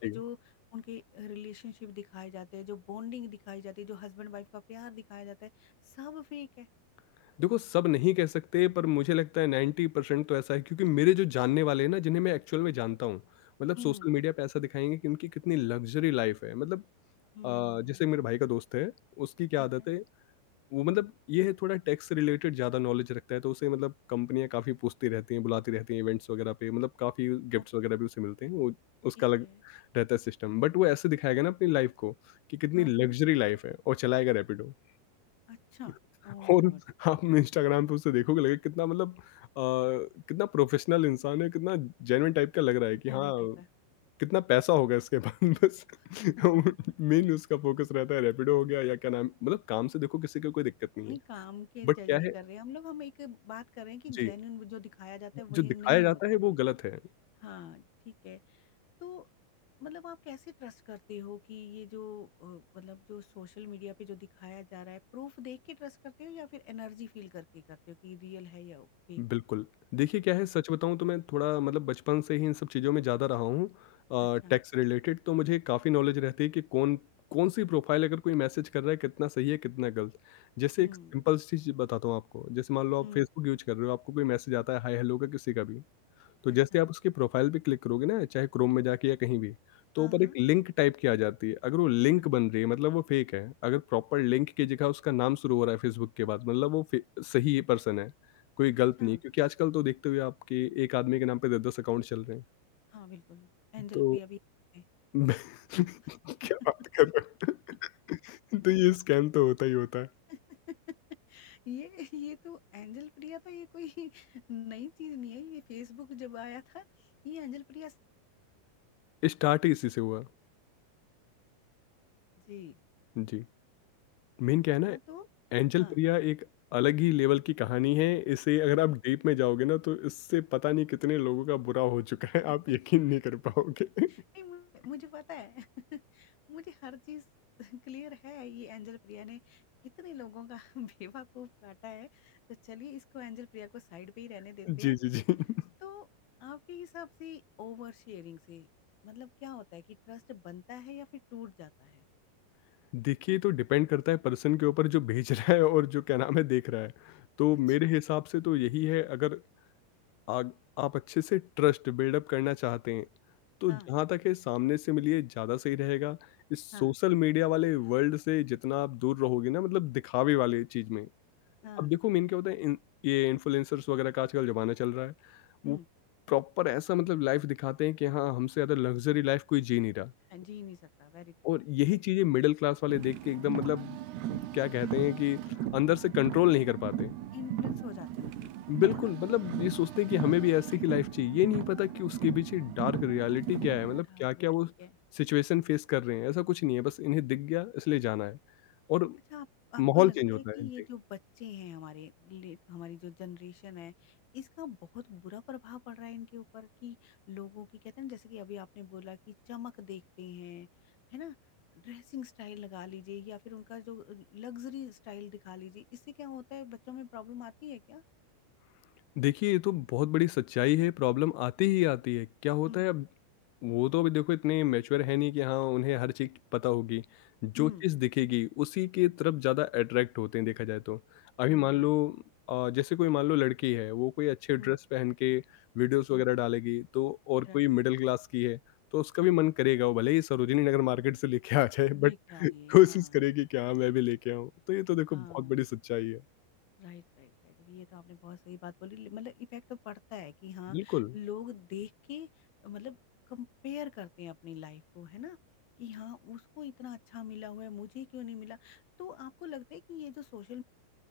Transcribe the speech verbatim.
जी, जो उनके रिलेशनशिप दिखाए जाते हैं, जो बॉन्डिंग दिखाई जाती है, जो हस्बैंड वाइफ का प्यार दिखाया जाता है, सब फेक है। देखो सब नहीं कह सकते पर मुझे लगता है नाइंटी परसेंट तो ऐसा है क्योंकि मेरे जो जानने वाले हैं ना जिन्हें मैं एक्चुअल में जानता हूँ, मतलब हुँ, सोशल मीडिया पे ऐसा दिखाएँगे कि उनकी कितनी लग्ज़री लाइफ़ है। मतलब अ, हुँ, जैसे मेरे भाई का दोस्त है, उसकी क्या ठीक है। आदत है, वो मतलब ये है थोड़ा टैक्स से रिलेटेड ज़्यादा नॉलेज रखता है, तो उसे मतलब कंपनियाँ काफ़ी पूछती रहती हैं, बुलाती रहती हैं इवेंट्स वगैरह पे, मतलब काफ़ी गिफ्ट्स वगैरह भी उसे मिलते हैं, वो उसका ठीक अलग है। रहता है सिस्टम। बट वो ऐसे दिखाएगा ना अपनी लाइफ़ को कि कितनी हाँ, हाँ। लग्ज़री लाइफ़ है और चलाएगा रैपिडो। अच्छा। ओह माय और गॉड! आप इंस्टाग्राम पे उसे देखोगे लगेगा कितना मतलब अ, कितना प्रोफेशनल इंसान है, कितना जेन्युइन टाइप का लग रहा है कि हाँ, जेन्युइन टाइप है। कितना पैसा होगा इसके पास बस मेन उसका फ़ोकस रहता है रैपिडो हो गया या क्या नाम मतलब काम से देखो किसी को कोई दिक्कत नहीं है। नहीं, काम के बट जज क्या नहीं है कर रहे हैं हम लोग, हम एक बात कर रहे हैं कि जी, जेन्युइन जो दिखाया जाता है जो वही दिखाया नहीं जाता है होता। वो गलत है। हाँ, ठीक है। तो मतलब आप कैसे ट्रस्ट करते हो कि ये जो अ, मतलब जो सोशल मीडिया पे जो दिखाया जा रहा है, प्रूफ देख के ट्रस्ट करते हो या फिर एनर्जी फील करके करते हो कि रियल है या फेक है? बिल्कुल। देखिए क्या है हुँ, सच बताऊँ तो मैं थोड़ा मतलब बचपन से ही इन सब चीज़ों में ज़्यादा रहा हूँ अ, अच्छा, टैक्स रिलेटेड तो मुझे काफ़ी नॉलेज रहती है कि कौन कौन-सी प्रोफ़ाइल अगर कोई मैसेज कर रहा है कितना सही है, कितना गलत। जैसे एक हुँ, सिंपल सी चीज़ बताता हूँ आपको, जैसे मान लो आप हुँ, फेसबुक यूज़ कर रहे हो, आपको कोई मैसेज आता है हाय हेलो का किसी का भी, तो जैसे अच्छा, आप उसकी प्रोफ़ाइल पे क्लिक करोगे ना, चाहे क्रोम में जाके या कहीं भी, तो हाँ, ऊपर एक हाँ, लिंक टाइप की आ जाती है। अगर वो लिंक बन रही है मतलब वो फ़ेक है। अगर प्रॉपर लिंक की जगह उसका नाम शुरू हो रहा है फेसबुक के बाद मतलब वो फे सही पर्सन है, कोई गलत अच्छा, नहीं है। क्योंकि आजकल तो देखते हुए आप कि एक आदमी के नाम पे दस दस अकाउंट चल रहे हैं। हाँ, बिल्कुल, एंजल तो प्रिया भी है। क्या बात कर रहे हो? तो ये स्कैम तो होता ही होता है। ये ये तो एंजल प्रिया तो ये कोई नई चीज़ नहीं है, ये फेसबुक जब आया था, ये एंजल प्रिया स्टार्ट ही इसी से हुआ। जी, जी। मेन क्या है ना, हाँ, तो एंजल हाँ, प्रिया एक अलग ही लेवल की कहानी है। इसे अगर आप डीप में जाओगे ना तो इससे पता नहीं कितने लोगों का बुरा हो चुका है, आप यकीन नहीं कर पाओगे। नहीं मुझे मुझे पता है मुझे हर चीज़ क्लियर है, ये एंजल प्रिया ने कितने लोगों का बेवकूफ़ काटा है, तो चलिए इसको एंजल प्रिया को साइड पे ही रहने देते जी, हैं। जी, जी। तो आपके हिसाब से ओवर शेयरिंग से मतलब क्या होता है कि ट्रस्ट बनता है या फिर टूट जाता है? देखिए, तो डिपेंड करता है पर्सन के ऊपर जो भेज रहा है और जो क्या नाम है देख रहा है। तो मेरे अच्छा, हिसाब से तो यही है अगर आग आप अच्छे से ट्रस्ट बिल्डअप करना चाहते हैं, तो हाँ, जहाँ तक है सामने से मिलिए ज़्यादा सही रहेगा। इस हाँ, सोशल मीडिया वाले वर्ल्ड से जितना आप दूर रहोगे ना मतलब दिखावे वाली चीज़ में, अब हाँ, देखो मेन क्या होता है इन ये इन्फ्लुएंसर्स वगैरह का आजकल ज़माना चल रहा है। वो हुँ, प्रॉपर ऐसा मतलब लाइफ़ दिखाते हैं कि हाँ, हमसे ज़्यादा लग्ज़री लाइफ़ कोई जी नहीं रहा। हाँ, जी नहीं सकता, वेरी ट्रू, और यही वेरी चीज़ें मिडल क्लास वाले देख के एकदम मतलब क्या कहते हैं कि अंदर से कंट्रोल नहीं कर पाते। इन्फ्लुएंस हो जाते हैं। बिल्कुल, मतलब ये सोचते हैं कि हमें भी ऐसी ही लाइफ़ चाहिए। ये नहीं पता कि उसके पीछे डार्क रियलिटी क्या है, मतलब क्या-क्या वो रियलिटी क्या है? सिचुएशन फेस कर रहे हैं। ऐसा कुछ नहीं है, बस इन्हें दिख गया इसलिए जाना है और अच्छा, आप आपको माहौल चेंज लगता है होता कि है। ये जी। जो बच्चे हैं हमारे ले हमारी जो जनरेशन है, इसका बहुत बुरा प्रभाव पड़ रहा है इनके ऊपर कि लोगों की कहते हैं ना जैसे कि अभी आपने बोला कि चमक देखते हैं, है ना? ड्रेसिंग स्टाइल लगा लीजिए या फिर उनका जो अ, लग्ज़री स्टाइल दिखा लीजिए, इससे क्या होता है बच्चों में प्रॉब्लम आती है क्या? देखिए, ये तो बहुत बड़ी सच्चाई है, प्रॉब्लम आती ही आती है। क्या होता है हुँ, अब वो तो अभी देखो इतने मैच्योर है नहीं कि हाँ, उन्हें हर चीज़ पता होगी। जो हुँ, चीज़ दिखेगी उसी की तरफ ज़्यादा अट्रैक्ट होते हैं देखा जाए तो। अभी मान लो अ, जैसे कोई मान लो लड़की है, वो कोई अच्छे हुँ, ड्रेस पहन के वीडियोज़ हुँ, वगैरह डालेगी तो और कोई राइट, मिडल क्लास की है, तो उसका भी हाँ, मन करेगा वो भले ही सरोजिनी नगर मार्केट से लेके आ जाए बट लेके आ रही है, कोशिश हाँ, करेगी कि हाँ, मैं भी लेके आऊँ। तो ये तो देखो बहुत हाँ। बड़ी सच्चाई है। Right, right, right. ये तो आपने बहुत सही बात बोली। मतलब इफ़ेक्ट तो पड़ता है कि हाँ, बिल्कुल। लोग देख के मतलब कंपेयर करते हैं अपनी लाइफ़ को, है ना? कि हाँ, उसको इतना अच्छा मिला हुआ है, मुझे क्यों नहीं मिला? तो आपको लगता है कि ये जो सोशल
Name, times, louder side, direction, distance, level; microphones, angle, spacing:
voice 1, 0.0-6.7 13.7-14.1 17.3-18.1 19.6-19.9 27.6-27.7 29.4-29.6 32.7-33.1 35.5-36.0 36.2-36.8 42.9-43.7 46.4-46.5 51.1-56.6 57.4-58.7 59.0-59.3 59.8-69.2 70.4-70.5 74.4-74.6 80.8-81.2 83.0-83.3 86.5-86.8 90.0-90.4 92.2-92.3 99.0-99.2 102.9-104.4 104.7-104.8 106.4-106.5 110.3-110.4 110.7-111.0 111.3-116.8 117.2-117.9 122.5-122.8 124.8-125.3 125.8-126.0 132.5-132.6 134.4-137.2 137.6-145.0 145.8-146.1 146.4-148.7 149.0-152.0 157.7-157.9 163.7-163.9 166.7-166.9 171.6-171.9 175.6-175.9 180.3-181.3 181.9-182.0 187.3-188.5 188.9-189.1 193.9-194.9 199.3-199.5 199.7-210.7 211.1-211.4 211.7-218.0 222.7-222.9 227.6-227.9 231.4-232.0 234.6-234.8 236.1-236.3 237.4-237.6 239.2-239.4 241.9-243.1 245.1-245.5 246.8-253.0 253.3-255.4 255.8-260.6, left 11 dB, 70° left, 3.4 m, -44 dB
voice 2, 7.4-13.2 13.6-16.8 17.4-20.0 20.7-28.8 29.0-32.1 32.5-34.7 36.4-39.2 39.6-43.6 44.2-45.8 46.1-46.7 47.0-51.1 51.8-52.3 54.2-54.3 55.5-57.0 69.2-69.7 69.9-73.7 74.1-77.0 77.3-80.1 80.6-85.8 86.4-89.6 90.0-98.1 98.6-102.4 103.9-104.2 105.1-106.6 106.9-107.6 108.1-110.1 119.2-120.3 123.2-123.5 124.4-125.0 125.5-126.4 126.7-134.1 144.7-145.6 152.9-157.1 157.4-159.4 160.3-163.1 163.6-166.2 166.5-171.1 171.8-172.8 173.0-175.1 175.6-175.8 176.3-180.1 181.5-184.0 184.5-185.4 185.7-187.1 188.7-194.7 195.2-198.4 198.9-199.2 199.8-200.7 219.2-223.1 223.6-227.0 227.4-231.0 231.4-232.2 232.5-235.4 235.8-238.6 238.9-242.1 242.4-246.2 250.7-251.1, left 19 dB, 85° left, 2.7 m, -28 dB
Car, 182.9-194.0, right 13 dB, 80° right, 3.5 m, -36 dB
omnidirectional pair, 4.7 m